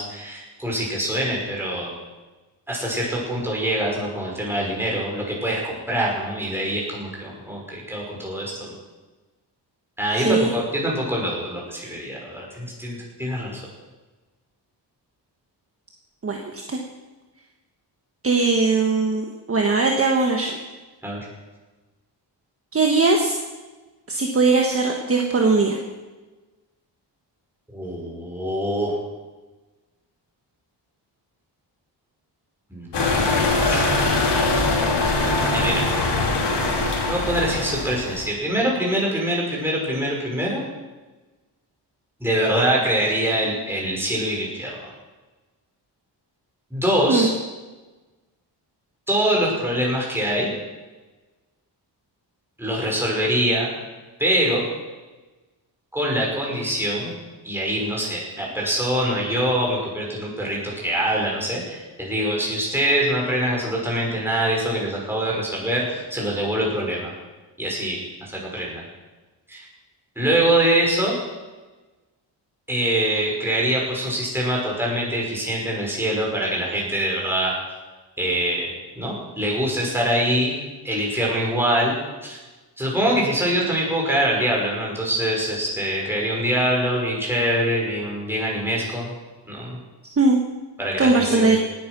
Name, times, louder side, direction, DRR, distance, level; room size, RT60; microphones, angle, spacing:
voice 1, 0.0-2.0 2.7-8.7 10.0-13.6 21.0-21.3 27.7-29.0 32.7-33.9 35.5-35.9 37.0-40.6 42.2-44.9 46.7-47.3 49.1-50.5 52.6-53.7 54.2-54.6 55.9-57.2 57.4-67.1 67.6-68.8 69.5-69.7 70.2-71.1 72.7-77.5 78.2-78.7 79.0-80.6 80.8-81.9 82.2-82.4 82.8-89.1 89.5-89.8 90.8-91.6, right 1 dB, 5° right, -4 dB, 5.4 m, -24 dB
voice 2, 10.1-10.5 16.2-16.8 18.2-20.6 22.7-23.4 24.1-25.8 47.1-47.3 90.2-90.4 91.0-91.6, right 3 dB, 30° right, 2 dB, 1.4 m, -20 dB
sound 1, 32.9-38.3, left 2 dB, 70° left, 3.5 m, -22 dB
18.5 x 9.3 x 6.2 m, 1.2 s
wide cardioid pair, 130°, 43 cm